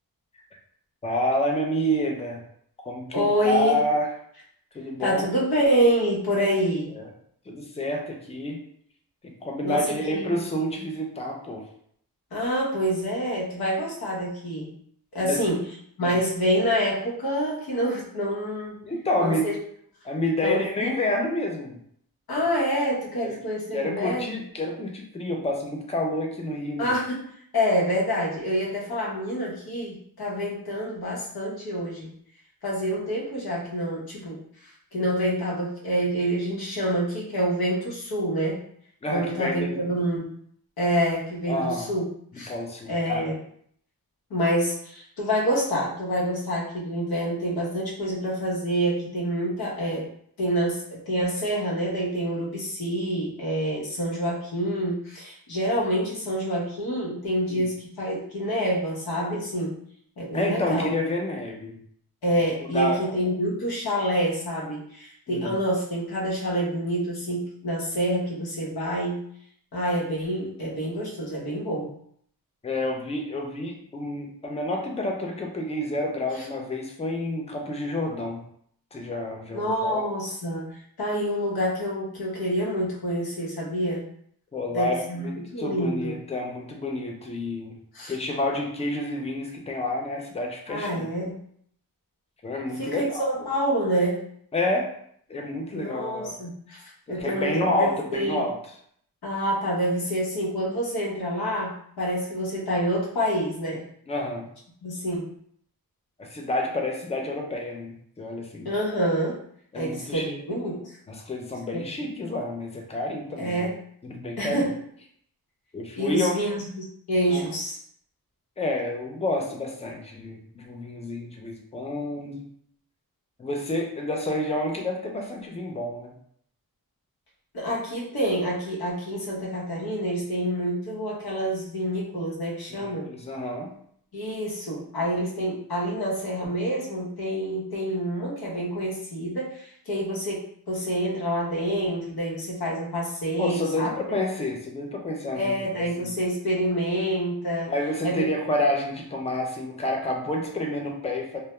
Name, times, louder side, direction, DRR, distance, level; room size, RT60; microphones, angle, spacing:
voice 1, 1.0-2.4 2.9-4.1 4.7-5.3 7.0-7.1 7.5-8.6 9.2-11.6 15.2-15.4 16.0-16.1 18.8-19.5 20.0-21.8 23.1-23.3 23.7-26.9 39.0-39.8 41.5-41.9 42.5-43.2 57.5-57.6 60.3-61.8 62.7-63.2 65.3-65.6 72.6-78.4 78.9-80.0 84.5-87.8 88.1-91.1 92.4-93.3 94.5-94.9 95.3-96.4 96.8-98.6 104.1-104.5 106.2-108.7 109.7-110.3 111.1-113.6 114.0-114.6 115.7-116.4 117.3-117.5 118.6-122.4 123.4-126.1 132.8-133.7 143.4-145.8 147.7-151.4, left 1 dB, 20° left, 1 dB, 0.4 m, -29 dB
voice 2, 3.1-3.8 5.0-6.9 9.6-10.4 12.3-14.8 15.1-15.6 16.0-18.8 19.2-19.5 20.4-20.9 22.3-24.4 26.8-27.3 27.5-32.1 32.6-38.6 39.1-40.3 40.8-42.1 42.3-42.5 42.9-43.4 44.3-50.1 50.4-59.8 60.2-60.9 62.2-69.2 69.7-71.9 76.3-76.5 79.5-84.0 84.7-86.1 87.9-88.1 90.7-91.4 92.8-94.2 95.7-96.8 97.1-98.4 99.2-103.9 104.8-105.3 108.6-109.4 109.7-111.0 111.7-111.8 113.4-113.7 114.4-114.8 116.0-117.8 127.5-133.1 134.1-143.9 145.3-147.7 148.0-148.3, equal, 75° left, -4 dB, 0.8 m, -27 dB
2.1 x 2.1 x 2.9 m, 0.65 s
wide cardioid pair, 145°, 37 cm